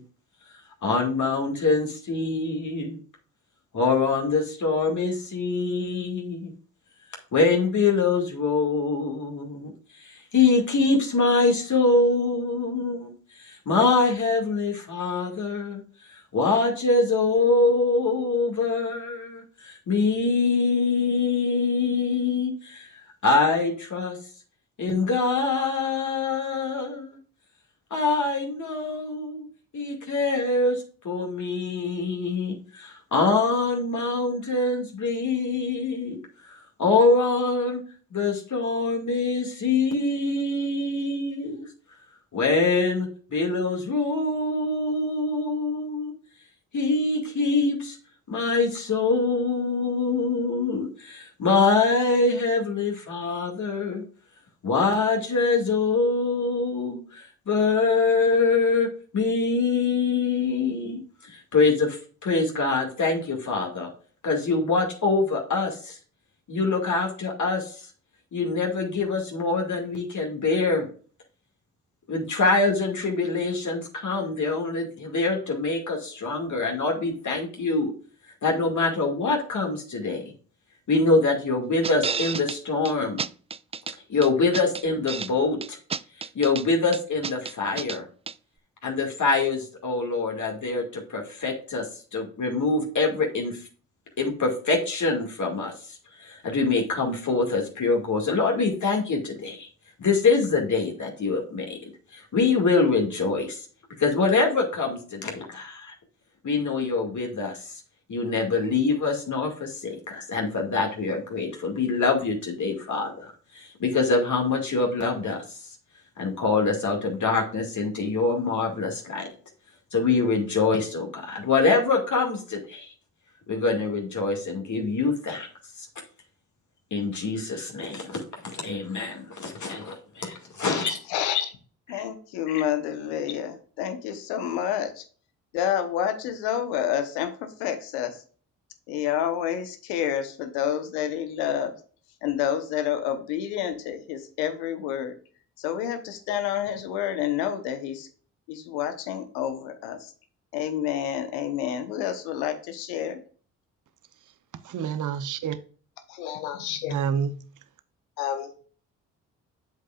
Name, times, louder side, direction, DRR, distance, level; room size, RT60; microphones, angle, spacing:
voice 1, 0.8-3.0 3.7-6.5 7.3-15.8 16.1-24.2 24.8-27.2 27.9-29.5 29.7-36.2 36.4-37.8 38.1-41.7 42.3-46.1 46.7-48.0 48.3-54.0 54.6-58.9 59.1-63.9 64.2-66.0 66.5-67.9 68.3-70.9 72.1-77.9 78.4-80.2 80.9-83.2 84.1-85.8 86.3-88.1 88.8-93.6 94.2-99.7 100.0-101.8 102.1-103.7 104.0-105.9 106.4-107.8 108.1-113.3 113.5-115.6 116.2-119.3 119.9-122.9 123.5-125.5 125.8-125.9 126.9-130.9 131.9-132.0, left 3 dB, 50° left, 1 dB, 2.2 m, -24 dB
sound 1, 81.8-82.6 82.8-82.9 83.2-83.9 84.2-85.3 85.6-86.6 86.9-88.0 88.3-88.4, right 5 dB, 15° right, 0.3 m, -31 dB
voice 2, 130.7-131.5 131.9-135.0 135.5-138.2 138.9-141.7 142.2-145.1 145.6-148.1 148.5-150.1 150.5-153.2 156.1-157.0 158.2-158.5, left 10 dB, 80° left, 9 dB, 1.1 m, -29 dB
voice 3, 154.6-155.6 156.9-157.4, right 7 dB, 50° right, 12 dB, 0.9 m, -28 dB
7.8 x 7.7 x 2.4 m, 0.42 s
hypercardioid pair, 40°, 38 cm